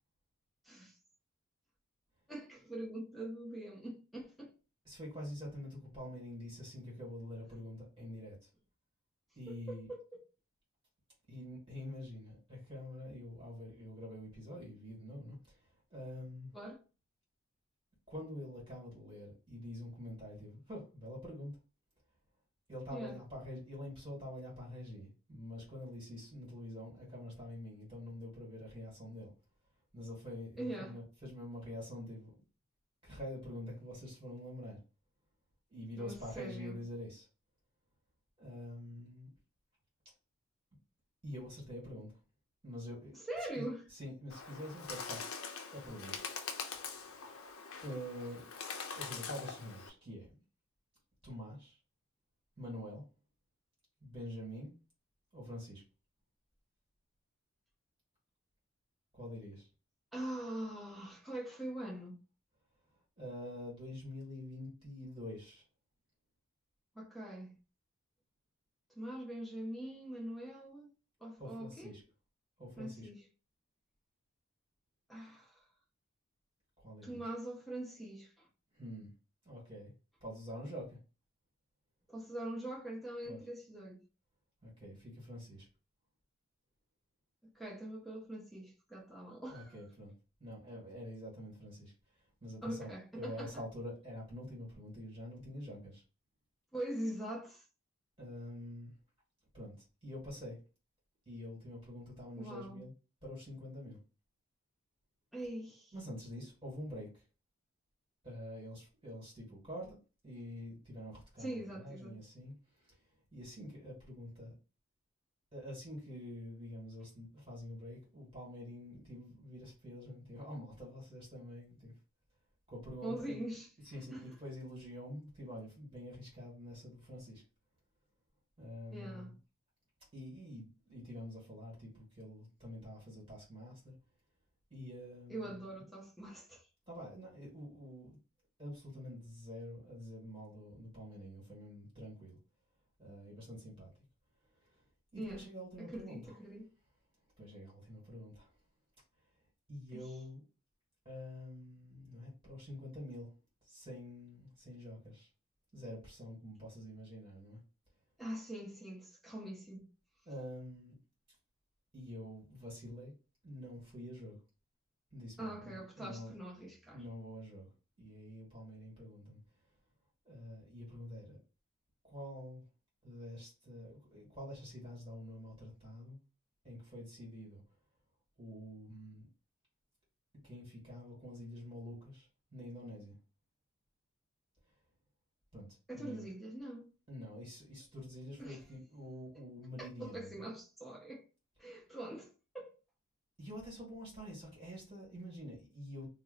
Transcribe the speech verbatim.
Que pergunta do Demo. Isso foi quase exatamente o que o Palmeirinho disse assim que acabou de ler a pergunta em direto. E, e, e imagina, a câmara, eu, ao ver, eu gravei o episódio e vi de novo, não? Um, claro. Quando ele acaba de ler e diz um comentário, tipo, oh, bela pergunta. Ele, estava yeah. a olhar para a Regi, ele em pessoa estava a olhar para a Regi, mas quando ele disse isso na televisão, a câmera estava em mim, então não deu para ver a reação dele. Mas ele, foi, ele yeah. fez mesmo uma reação tipo, que raio de pergunta é que vocês se foram lembrar? E virou-se para a Regi a dizer isso. Um, e eu acertei a pergunta. Mas eu, Sério? Se, sim, mas se quiseres não pode estar a pergunta. Uh, eu vou falar dos nomes, que é Tomás, Manuel, Benjamin ou Francisco? Qual dirias? Ah, qual é que foi o ano? Uh, dois mil e vinte e dois. Ok. Tomás, Benjamin, Manuel ou, ou Francisco? Ou Francisco. Francisco. Ah. Qual é Tomás ou Francisco? Hum, ok. Podes usar um joker. Posso usar um joker então entre Pode. esses dois? Ok, fica Francisco. Ok, então vou pelo Francisco, já está mal. Ok, pronto. Não, era exatamente Francisco. Mas atenção, okay. eu a essa altura era a penúltima pergunta e eu já não tinha jogers. Pois, exato. Um, pronto, e eu passei. E a última pergunta estava nos dez mil para os cinquenta mil. Ei. Mas antes disso, houve um break. Uh, eles, eles tipo, corta e tiveram a retocar. Sim, exato, exato. E assim, e assim que a pergunta... Assim que, digamos, eles fazem o break, o Palmeirinho tipo, vira-se para eles e tipo, oh malta, vocês também, tipo, com a pergunta. Bonzinhos. Sim, sim, e depois elogiou-me, tipo, olha, bem arriscado nessa do Francisco. Um, yeah. e, e, e tivemos a falar, tipo, que ele também estava a fazer o Taskmaster. E, um, eu adoro o Taskmaster. Tá bem, não, o, o, absolutamente zero a dizer mal do, do Palmeirinho, ele foi mesmo tranquilo uh, e bastante simpático. E depois yeah, chega a última acredito, pergunta. Acredito. Depois chega a última pergunta. E eu, um, não é, para os cinquenta mil, sem, sem jogers. Zero pressão, como possas imaginar, não é? Ah, sim, sim, calmíssimo. Um, e eu vacilei, não fui a jogo. Disse ah, ok, optaste por não arriscar. Não vou a jogo. E aí o Palmeirinho pergunta-me. Uh, e a pergunta era, qual... Desta, qual destas cidades dá o um nome ao tratado em que foi decidido o, quem ficava com as Ilhas Molucas na Indonésia? Pronto. A Tordesilhas, não? Não, isso, isso Tordesilhas foi o, o meridiano. Uma péssima história. Pronto. E eu até sou bom a história, só que esta, imagina, e eu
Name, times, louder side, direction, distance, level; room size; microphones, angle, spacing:
voice 1, 0.6-1.0 2.3-4.5 9.5-10.2 16.5-16.8 22.9-23.2 30.6-31.0 36.0-36.8 43.1-43.8 60.1-62.2 66.9-67.6 68.9-70.9 71.2-71.9 72.8-73.2 75.1-75.6 77.0-78.5 82.1-84.0 87.5-89.7 92.6-93.5 96.7-97.6 102.4-102.8 105.3-105.9 111.4-112.2 123.0-123.7 124.1-124.2 128.9-129.3 135.3-136.6 145.2-145.5 145.8-146.7 149.9-150.0 158.2-159.9 165.4-167.0 185.9-186.9 188.4-188.6 189.8-191.3 191.6-192.7, right 1 dB, ahead, 0.6 m, -43 dB
voice 2, 4.8-8.5 9.3-9.9 11.3-16.5 18.1-21.5 22.7-29.3 29.9-32.3 33.0-34.8 35.7-37.3 38.4-39.3 41.2-42.2 42.6-43.1 43.6-45.4 45.7-46.2 46.9-47.1 47.8-50.3 51.2-51.8 52.6-53.0 54.0-54.7 55.3-55.8 59.1-59.7 63.2-65.6 71.4-72.0 72.6-73.1 76.8-77.2 78.7-79.1 79.4-79.9 80.2-81.0 83.3-83.4 84.6-85.7 89.5-90.1 90.4-91.9 92.4-96.0 98.2-98.9 99.5-99.7 100.0-100.6 101.2-102.9 103.2-104.0 105.9-107.2 108.2-109.9 110.2-113.0 113.3-114.5 115.5-121.9 122.7-123.4 123.8-127.4 128.6-129.3 130.1-133.9 134.7-135.8 136.9-138.2 138.6-142.4 143.0-143.9 144.6-144.8 145.1-146.4 147.4-148.5 149.7-150.4 151.0-153.3 153.6-155.3 155.7-157.6 160.2-160.9 161.9-163.1 163.4-164.4 165.1-166.3 166.9-167.7 168.0-169.4 170.2-171.4 172.0-172.6 173.0-176.2 176.6-177.6 178.4-179.3 180.4-183.1 185.5-185.7 185.9-186.3 187.1-190.4 193.4-196.1, left 1 dB, 25° right, 1.5 m, -47 dB
Bird, 44.3-49.9, left 5 dB, 75° left, 0.5 m, -44 dB
2.7 x 2.0 x 3.8 m
head